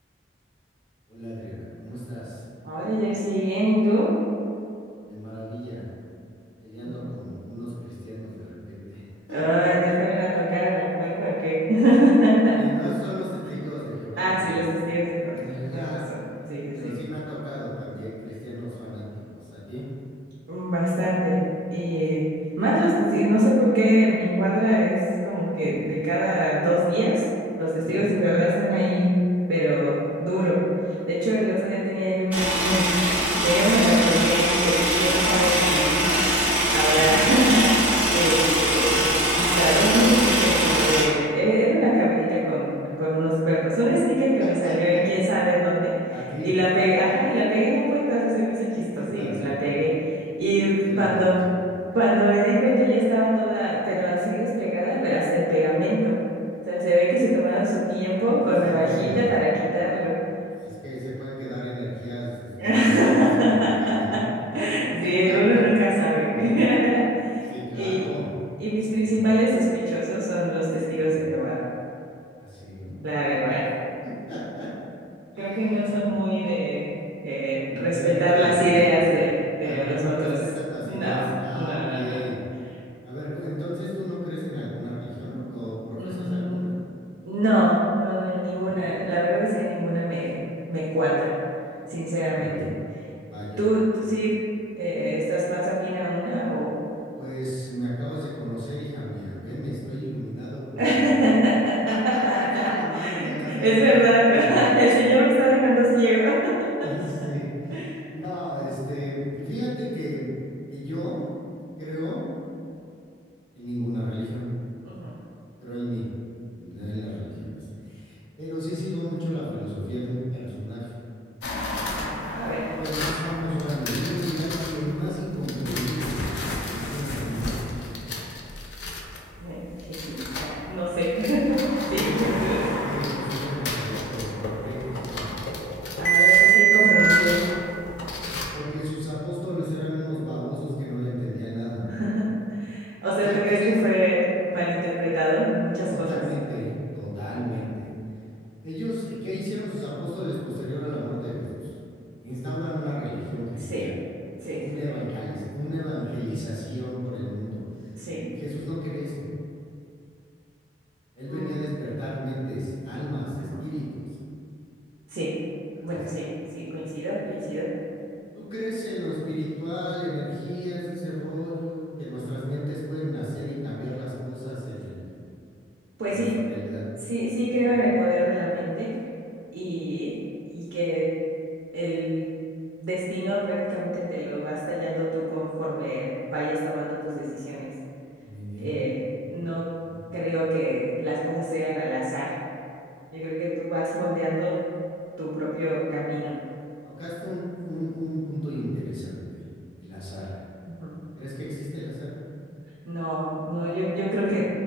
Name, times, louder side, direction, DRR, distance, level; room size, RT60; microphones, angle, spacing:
voice 1, 1.1-2.4 5.1-5.9 6.6-9.9 12.6-14.7 15.3-16.1 16.7-19.9 27.7-28.0 36.9-37.2 44.4-45.0 46.1-46.5 48.8-49.5 50.8-51.7 58.6-59.3 60.6-64.4 64.7-65.6 66.2-66.6 67.5-68.3 69.1-69.2 72.4-73.0 74.0-74.7 75.3-76.0 77.6-78.7 79.6-82.4 83.0-86.8 88.6-88.8 92.3-92.9 93.2-93.6 97.2-101.3 101.9-103.8 104.3-104.5 106.8-107.8 108.1-110.3 110.7-111.3 111.8-112.3 113.5-114.5 115.6-116.0 116.6-117.6 117.8-120.9 122.7-126.1 126.6-127.9 131.9-132.2 132.8-135.6 138.5-141.9 143.2-143.8 145.9-147.9 148.6-151.7 152.2-154.0 154.6-159.2 161.2-164.1 165.8-166.0 167.3-167.5 168.3-175.1 176.1-176.8 177.7-177.8 188.2-188.8 189.9-190.1 196.8-199.4 199.8-200.4 201.2-202.2, equal, 30° left, -10 dB, 0.6 m, -33 dB
voice 2, 2.6-4.2 6.8-7.2 9.3-12.6 14.2-15.4 15.7-16.2 16.5-16.9 20.5-21.4 21.7-22.3 22.6-27.2 27.6-29.1 29.5-32.9 33.3-36.4 36.7-39.1 39.3-46.2 46.4-51.4 51.9-56.2 56.7-60.2 62.6-64.2 64.5-67.5 67.7-68.1 68.6-71.6 73.0-73.7 75.4-76.9 77.2-80.4 80.9-81.2 81.5-82.2 86.0-86.6 87.3-91.3 91.9-92.7 93.6-94.3 94.8-96.8 100.8-106.7 107.7-107.9 114.9-115.2 122.0-122.6 129.4-129.6 129.9-131.6 131.9-132.6 136.0-137.4 141.8-142.2 142.6-146.2 147.3-147.5 153.7-153.9 154.4-154.9 158.0-158.3 161.3-161.5 163.5-163.6 165.1-165.3 165.8-167.7 176.0-176.3 177.1-178.9 179.5-180.2 180.5-181.1 181.7-182.3 182.8-187.7 188.6-189.0 189.3-189.7 190.1-192.3 193.1-194.6 195.2-196.3 200.7-201.0 202.9-204.5, right 1 dB, 70° right, -6 dB, 0.4 m, -23 dB
sound 1, 32.3-41.0, equal, 10° right, 0.4 m, -22 dB
sound 2, 121.4-124.7 125.5-130.7 131.0-138.5, right 5 dB, 70° left, 0.3 m, -25 dB
2.6 x 2.1 x 2.3 m, 2.4 s
head